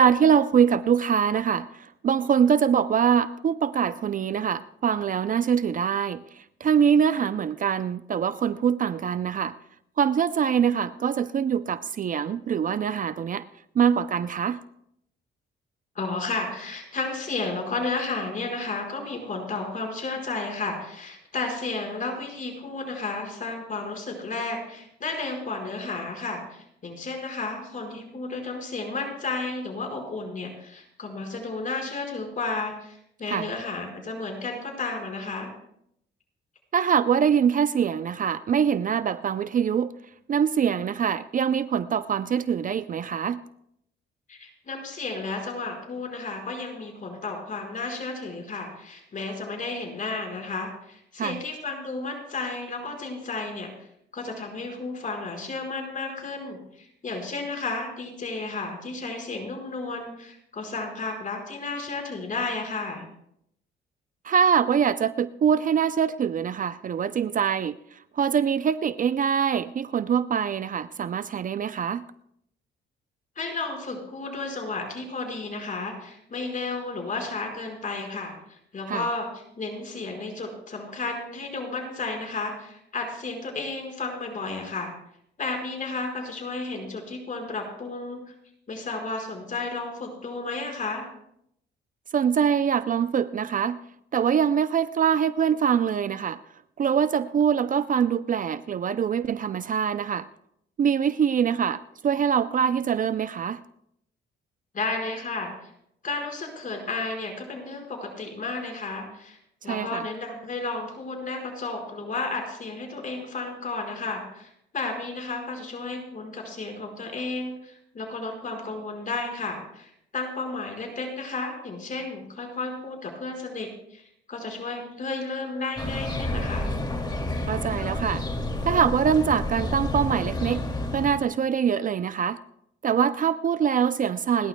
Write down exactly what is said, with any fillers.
เวลาที่เราคุยกับลูกค้านะคะบางคนก็จะบอกว่าผู้ประกาศคนนี้นะคะฟังแล้วน่าเชื่อถือได้ทั้งนี้เนื้อหาเหมือนกันแต่ว่าคนพูดต่างกันนะคะความเชื่อใจนะคะก็จะขึ้นอยู่กับเสียงหรือว่าเนื้อหาตรงเนี้ยมากกว่ากันคะ อ๋อค่ะทั้งเสียงแล้วก็เนื้อหาเนี่ยนะคะก็มีผลต่อความเชื่อใจค่ะแต่เสียงและวิธีพูดนะคะสร้างความรู้สึกแรกได้เร็วกว่าเนื้อหาค่ะอย่างเช่นนะคะคนที่พูดด้วยน้ำเสียงมั่นใจหรือว่าอบอุ่นเนี่ยก็มักจะดูน่าเชื่อถือกว่าแม้ค่ะเนื้อหาจะเหมือนกันก็ตามอะนะคะ ถ้าหากว่าได้ยินแค่เสียงนะคะไม่เห็นหน้าแบบฟังวิทยุน้ำเสียงนะคะยังมีผลต่อความเชื่อถือได้อีกไหมคะน้ำเสียงและจังหวะพูดนะคะก็ยังมีผลต่อความน่าเชื่อถือค่ะแม้จะไม่ได้เห็นหน้านะคะเสียงที่ค่ะฟังดูมั่นใจแล้วก็จริงใจเนี่ยก็จะทำให้ผู้ฟังอ่ะเชื่อมั่นมากขึ้นอย่างเช่นนะคะดีเจค่ะที่ใช้เสียงนุ่มนวลก็สร้างภาพลักษณ์ที่น่าเชื่อถือได้อะค่ะ ถ้าหากว่าอยากจะฝึกพูดให้น่าเชื่อถือนะคะหรือว่าจริงใจพอจะมีเทคนิคง่ายๆที่คนทั่วไปนะคะสามารถใช้ได้ไหมคะให้ลองฝึกพูดด้วยจังหวะที่พอดีนะคะไม่เร็วหรือว่าช้าเกินไปค่ะแล้วค่ะ ก็เน้นเสียงในจุดสำคัญให้ดูมั่นใจนะคะอัดเสียงตัวเองฟังบ่อยๆอะค่ะแบบนี้นะคะก็จะช่วยเห็นจุดที่ควรปรับปรุงไม่ทราบว่าสนใจลองฝึกดูไหมอะคะ สนใจอยากลองฝึกนะคะแต่ว่ายังไม่ค่อยกล้าให้เพื่อนฟังเลยนะคะกลัวว่าจะพูดแล้วก็ฟังดูแปลกหรือว่าดูไม่เป็นธรรมชาตินะคะมีวิธีนะคะช่วยให้เรากล้าที่จะเริ่มไหมคะได้เลยค่ะการรู้สึกเขินอายเนี่ยก็เป็นเรื่องปกติมากเลยค่ะแล้ใช่ค่ะวก็แนะนำให้ลองพูดหน้ากระจกหรือว่าอัดเสียงให้ตัวเองฟังก่อนนะคะแบบนี้นะคะก็จะช่วยให้คุ้นกับเสียงของตัวเองแล้วก็ลดความกังวลได้ค่ะตั้งเป้าหมายเล็กๆนะคะอย่างเช่นค่อยๆพูดกับเพื่อนสนิทก็จะช่วยให้เริ่มได้ง่ายขึ้นนะคะ เข้าใจแล้วค่ะถ้าหากว่าเริ่มจากการตั้งเป้าหมายเล็กๆก็น่าจะช่วยได้เยอะเลยนะคะแต่ว่าถ้าพูดแล้วเสียงสั่น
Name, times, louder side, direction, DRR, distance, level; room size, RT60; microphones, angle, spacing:
voice 1, 0.0-6.2 6.6-9.5 10.0-13.4 13.8-14.6 33.3-33.5 36.7-39.9 40.3-43.4 51.2-51.4 64.2-67.7 68.2-72.0 78.9-79.0 92.1-93.8 94.1-96.4 96.8-100.3 100.8-103.6 109.6-110.0 127.4-128.2 128.6-130.6 130.9-132.4 132.8-134.5, right 7 dB, 40° right, 14 dB, 0.5 m, -23 dB
voice 2, 15.9-35.5 44.3-53.7 54.1-63.1 73.3-84.9 85.4-88.3 88.7-91.1 104.7-105.7 106.0-109.4 109.6-126.7, left 3 dB, 40° left, 2 dB, 4.9 m, -33 dB
sound 1, 125.8-131.2, left 1 dB, 20° left, 2.5 m, -30 dB
30.0 x 11.5 x 2.2 m, 0.74 s
cardioid pair, 90°, 20 cm